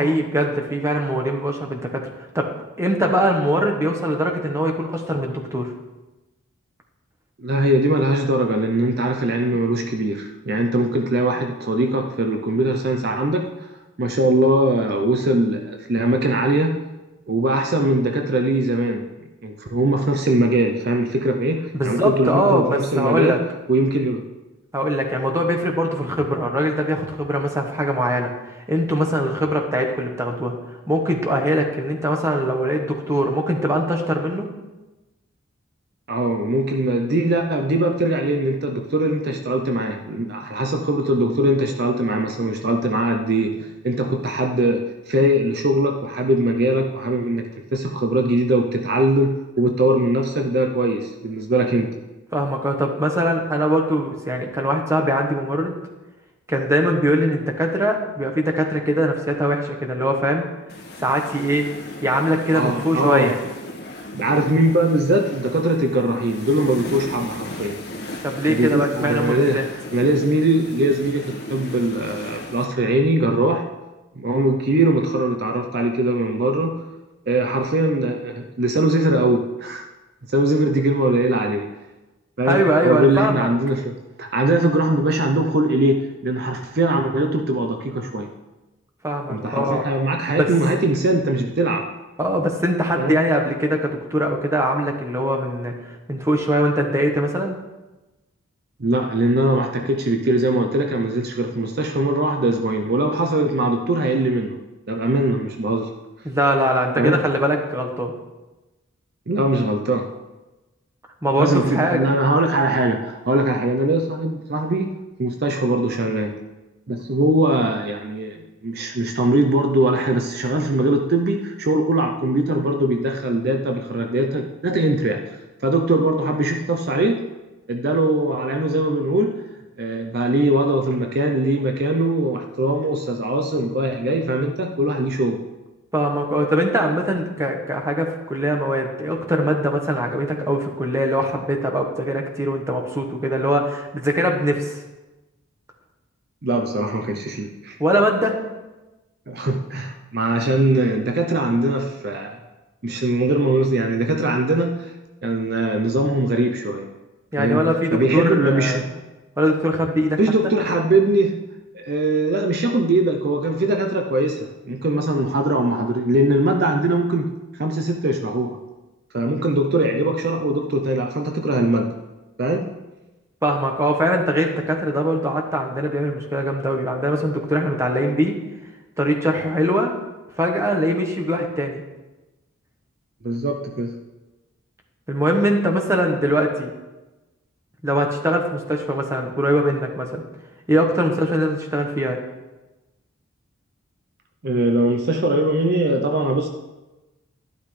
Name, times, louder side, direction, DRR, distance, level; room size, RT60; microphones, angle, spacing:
voice 1, 0.0-2.0 2.3-2.5 2.8-5.7 21.7-23.4 24.7-30.6 30.9-34.5 52.3-55.8 56.5-60.5 61.0-61.6 62.0-63.4 68.2-69.6 82.4-83.5 89.0-89.8 90.4-90.5 92.2-95.7 96.1-97.6 106.2-108.1 111.2-112.2 135.9-144.8 147.8-148.4 157.3-158.8 159.4-160.2 173.4-178.4 179.0-179.9 180.4-181.8 185.1-186.7 187.8-190.2 190.7-192.2, equal, 15° right, 3 dB, 1.2 m, -21 dB
voice 2, 7.4-13.7 14.0-16.8 17.3-19.0 19.4-23.4 23.7-24.2 36.1-51.9 62.5-63.4 64.1-67.8 68.5-73.7 74.2-76.7 77.3-79.8 80.3-81.7 82.4-88.3 89.3-91.9 93.0-93.2 98.8-104.6 104.9-105.9 107.0-107.2 109.3-110.1 111.4-114.9 115.2-116.3 116.9-125.2 125.6-127.2 127.7-129.3 129.8-135.4 146.4-147.8 149.3-152.4 152.8-154.9 155.2-156.9 157.4-158.8 160.2-161.3 161.7-167.3 167.5-168.6 169.1-172.0 172.4-172.7 183.2-183.9 194.4-196.5, right 1 dB, 50° right, 5 dB, 0.7 m, -21 dB
sound 1, 60.7-72.7, left 1 dB, 50° left, 1.7 m, -36 dB
12.0 x 11.5 x 3.3 m, 1.1 s
head